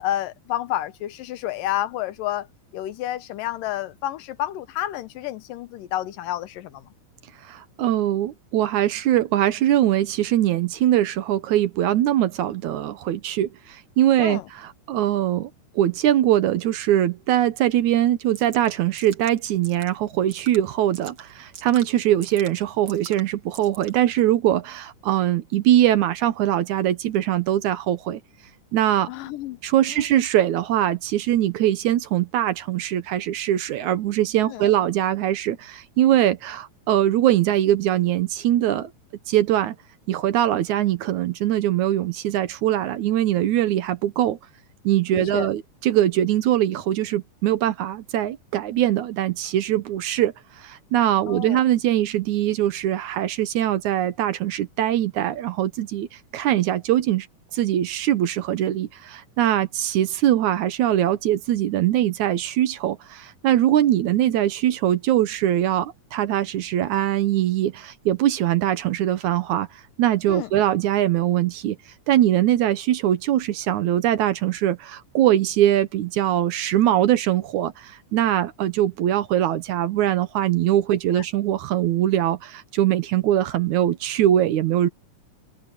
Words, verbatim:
呃方法去试试水呀，或者说有一些什么样的方式帮助他们去认清自己到底想要的是什么吗？呃，我还是我还是认为其实年轻的时候可以不要那么早的回去。因为，嗯。呃，我见过的就是待在这边就在大城市待几年，然后回去以后的，他们确实有些人是后悔，有些人是不后悔。但是如果，呃，一毕业马上回老家的，基本上都在后悔。那说试试水的话，其实你可以先从大城市开始试水，而不是先回嗯。老家开始。因为，呃，如果你在一个比较年轻的阶段，你回到老家，你可能真的就没有勇气再出来了，因为你的阅历还不够。你的确。觉得这个决定做了以后就是没有办法再改变的，但其实不是。那我对他哦。们的建议是，第一就是还是先要在大城市待一待，然后自己看一下究竟是自己适不适合这里。那其次的话，还是要了解自己的内在需求。那如果你的内在需求就是要踏踏实实、安安逸逸，也不喜欢大城市的繁华，那就嗯。回老家也没有问题。但你的内在需求就是想留在大城市，过一些比较时髦的生活，那，呃，就不要回老家。不然的话，你又会觉得生活很无聊，就每天过得很没有趣味，也没有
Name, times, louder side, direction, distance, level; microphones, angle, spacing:
voice 1, 0.0-2.5 2.7-6.9 14.2-14.5 29.1-29.6 29.9-30.0 34.4-34.7 45.1-45.5 51.3-51.6 70.3-70.5 81.2-81.3, left 13 dB, 85° left, 2.6 m, -30 dB
voice 2, 7.4-15.5 15.8-28.2 28.7-29.1 29.6-38.9 39.3-39.8 40.1-44.4 44.8-56.1 56.3-57.3 57.5-69.7 70.0-71.8 72.1-84.9, right 12 dB, 70° right, 2.2 m, -22 dB
sound 1, 18.3-24.2, right 7 dB, 50° right, 2.5 m, -45 dB
omnidirectional pair, 3.8 m